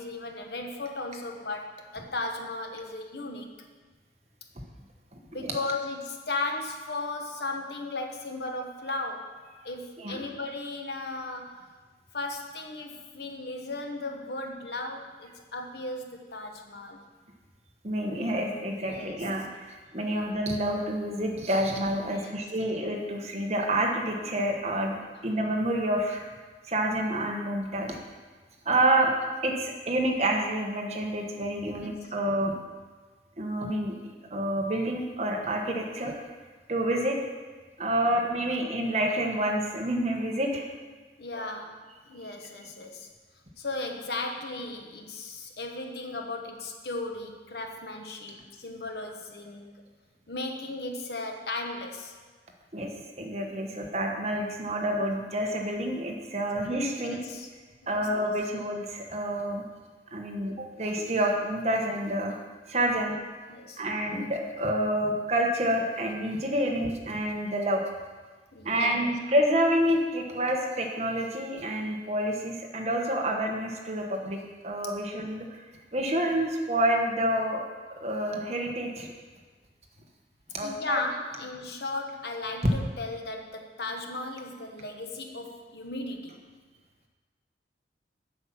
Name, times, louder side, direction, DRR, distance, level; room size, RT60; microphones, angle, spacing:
voice 1, 0.0-3.6 5.3-9.4 9.6-11.7 12.1-17.0 18.9-19.1 20.1-20.3 22.0-22.3 31.6-31.9 38.0-38.2 41.2-43.1 43.6-49.7 50.3-52.2 57.0-57.5 57.8-58.3 62.9-63.0 63.5-63.8 68.5-69.1 80.6-86.4, left 2 dB, 65° left, 4 dB, 1.0 m, -36 dB
voice 2, 17.8-25.0 25.2-26.2 26.7-28.0 28.6-29.1 29.4-32.5 33.4-36.1 36.7-37.2 37.8-40.7 41.3-41.5 52.7-57.2 57.9-59.6 60.1-62.4 62.7-63.1 63.8-67.8 68.6-74.4 74.6-75.6 75.9-77.6 78.0-79.1 80.5-81.0, right 1 dB, 35° right, 1 dB, 1.2 m, -28 dB
7.9 x 5.8 x 7.5 m, 1.4 s
head